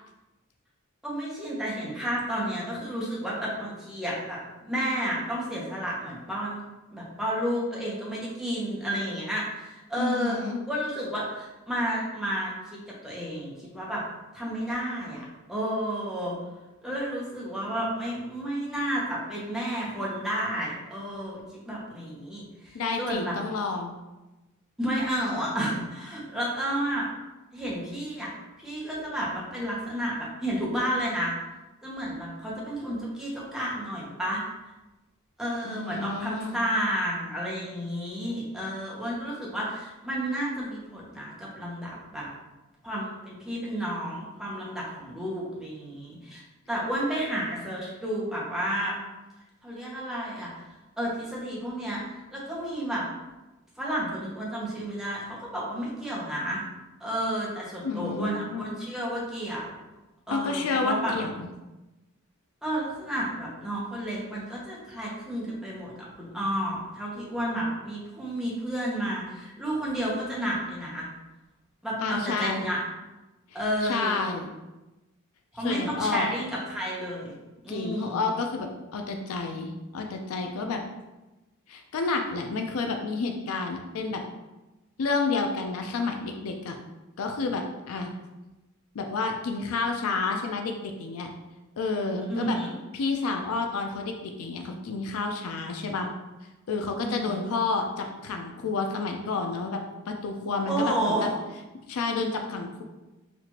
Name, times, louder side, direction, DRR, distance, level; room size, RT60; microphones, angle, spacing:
voice 1, 1.0-4.4 4.6-6.6 6.9-10.4 10.7-14.0 14.3-16.3 16.8-21.4 21.7-23.3 24.8-27.1 27.5-28.3 28.6-31.3 31.8-34.4 35.4-42.3 42.8-48.9 49.6-50.6 51.0-53.1 53.8-56.6 57.0-59.8 60.3-61.1 62.6-71.1 71.8-72.8 73.5-74.3 75.5-77.3 77.6-78.2 92.3-92.8 97.0-97.5 100.7-101.3, equal, ahead, -6 dB, 0.8 m, -31 dB
voice 2, 10.0-10.6 22.7-23.9 35.6-36.6 57.8-58.7 60.3-61.5 72.0-72.7 73.5-73.6 73.9-74.5 75.6-76.3 77.7-80.8 81.7-84.2 85.0-86.8 87.2-88.1 88.9-91.3 91.8-92.6 92.9-96.1 96.7-99.8 100.1-101.3 101.9-102.8, left 4 dB, 70° left, 4 dB, 0.4 m, -30 dB
4.4 x 2.5 x 2.8 m, 1.1 s
head